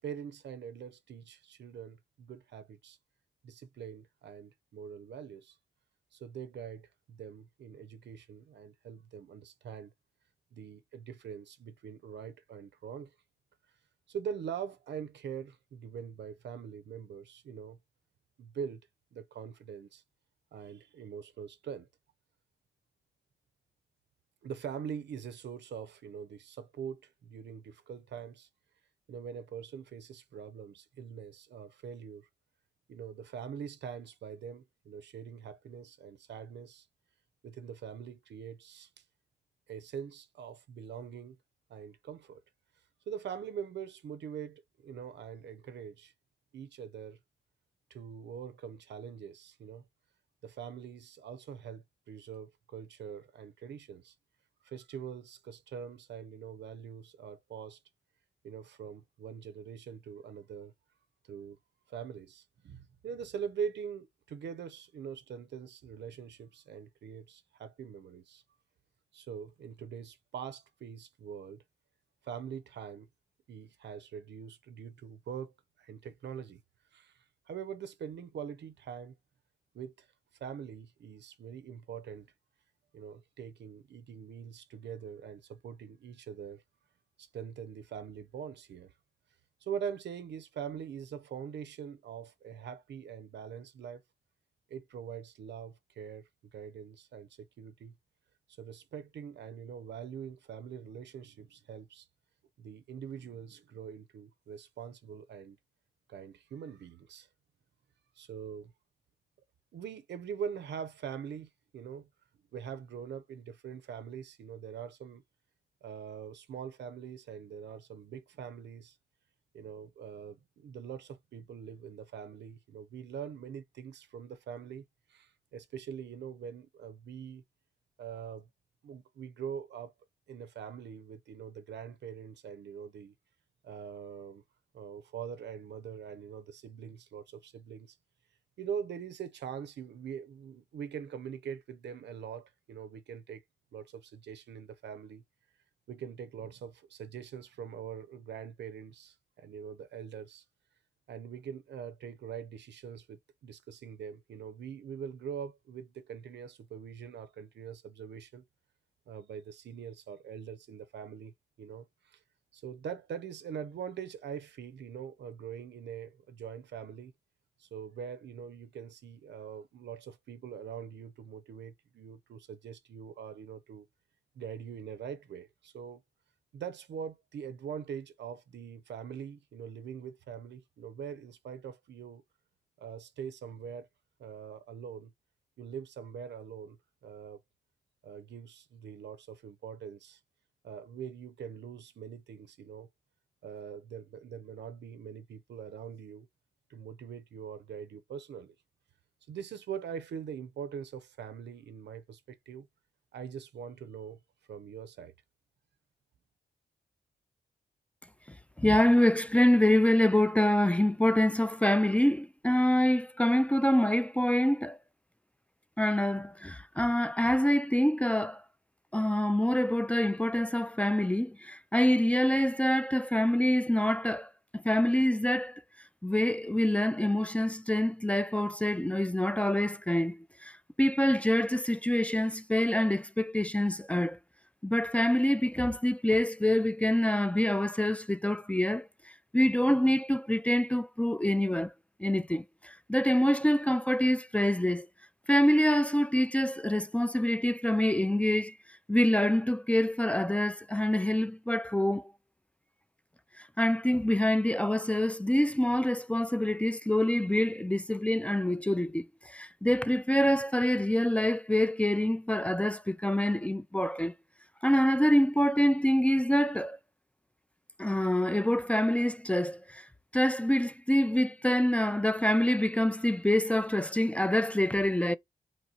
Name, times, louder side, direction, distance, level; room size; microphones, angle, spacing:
voice 1, 0.0-3.0 3.4-5.6 6.1-9.9 10.5-13.1 14.1-17.8 18.4-18.8 19.1-20.0 20.5-21.9 24.4-28.5 29.1-32.3 32.9-36.9 37.4-39.0 39.7-41.4 41.7-42.4 43.1-46.1 46.5-47.2 47.9-49.9 50.4-54.1 54.6-57.8 58.4-60.7 61.3-61.6 61.9-68.4 69.1-71.6 72.2-73.1 73.5-76.6 76.9-79.1 79.7-80.1 80.4-82.3 82.9-86.6 87.2-88.9 89.6-94.0 94.7-98.0 98.6-102.1 102.6-105.6 106.1-107.3 108.2-108.7 109.7-112.1 112.5-115.2 115.8-119.0 119.5-127.4 128.0-128.5 128.8-129.9 130.3-133.1 133.6-134.4 134.7-138.0 138.6-143.4 143.7-145.2 145.9-150.4 151.1-158.4 159.1-162.2 162.5-167.1 167.6-173.9 174.4-176.0 176.5-182.2 182.8-183.9 184.2-185.1 185.6-187.4 188.0-190.2 190.6-192.9 193.4-196.3 196.7-198.5 199.3-202.7 203.1-204.2 204.5-205.1, right 8 dB, 85° right, 0.5 m, -43 dB
voice 2, 208.6-214.8 215.8-218.4 218.9-225.6 226.0-234.2 234.6-238.9 239.3-241.7 242.0-244.9 245.3-248.6 248.9-252.1 253.4-264.1 264.6-266.8 267.8-269.9 270.1-275.1, left 1 dB, 5° left, 0.3 m, -26 dB
3.1 x 2.7 x 4.2 m
cardioid pair, 55°, 18 cm